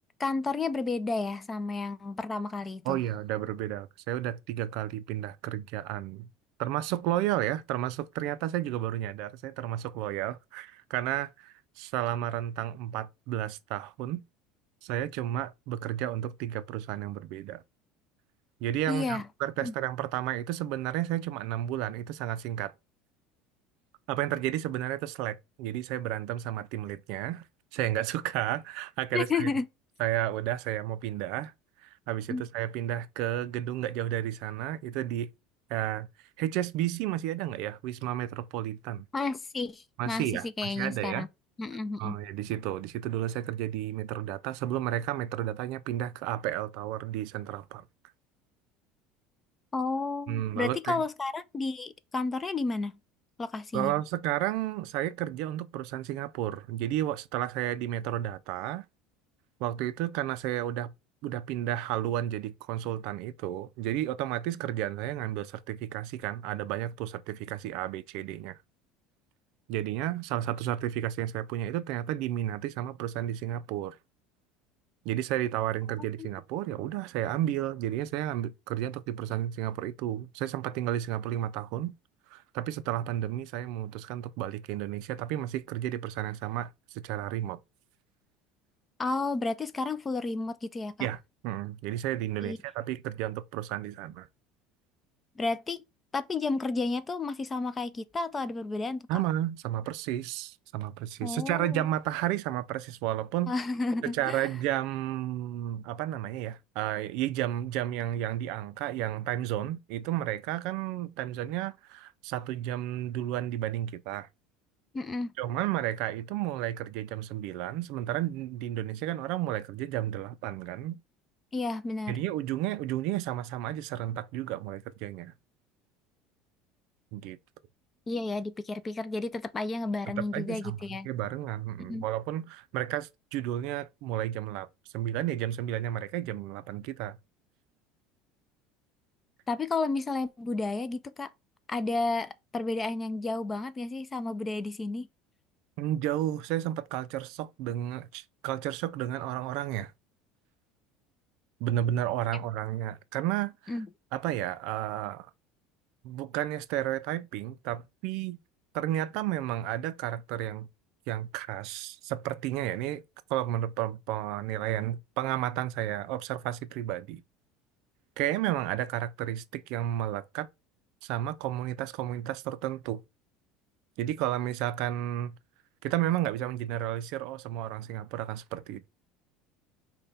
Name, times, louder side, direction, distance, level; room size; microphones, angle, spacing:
voice 1, 0.2-3.0 18.9-19.2 19.6-19.7 29.1-29.7 32.3-32.4 39.1-41.3 41.6-42.2 49.7-53.0 53.4-53.9 76.2-76.3 89.0-91.1 92.4-92.6 95.4-95.8 96.1-99.1 101.2-101.8 103.5-104.5 114.9-115.3 121.5-122.2 128.1-131.1 131.8-132.0 139.5-141.3 141.7-145.1 153.7-153.9, left 3 dB, 15° left, 0.3 m, -32 dB
voice 2, 2.9-6.3 6.6-14.2 14.8-17.6 18.6-22.7 24.1-27.4 27.7-29.5 30.0-31.5 31.8-35.3 35.7-36.1 36.4-39.1 40.0-41.3 42.0-47.8 50.3-51.0 53.7-58.9 59.6-60.9 61.2-68.6 69.7-74.0 75.1-81.9 82.3-87.6 91.0-94.3 99.1-103.5 104.0-114.3 115.4-121.0 122.1-125.3 127.1-127.4 130.2-130.8 131.0-134.7 134.9-137.2 145.8-149.9 151.6-153.7 154.1-155.3 156.0-158.4 158.7-160.7 161.1-163.0 163.3-167.2 168.2-170.5 171.0-173.0 174.0-175.4 175.8-178.9, right 13 dB, 65° right, 0.3 m, -32 dB
5.4 x 2.2 x 4.0 m
cardioid pair, 150°, 0 cm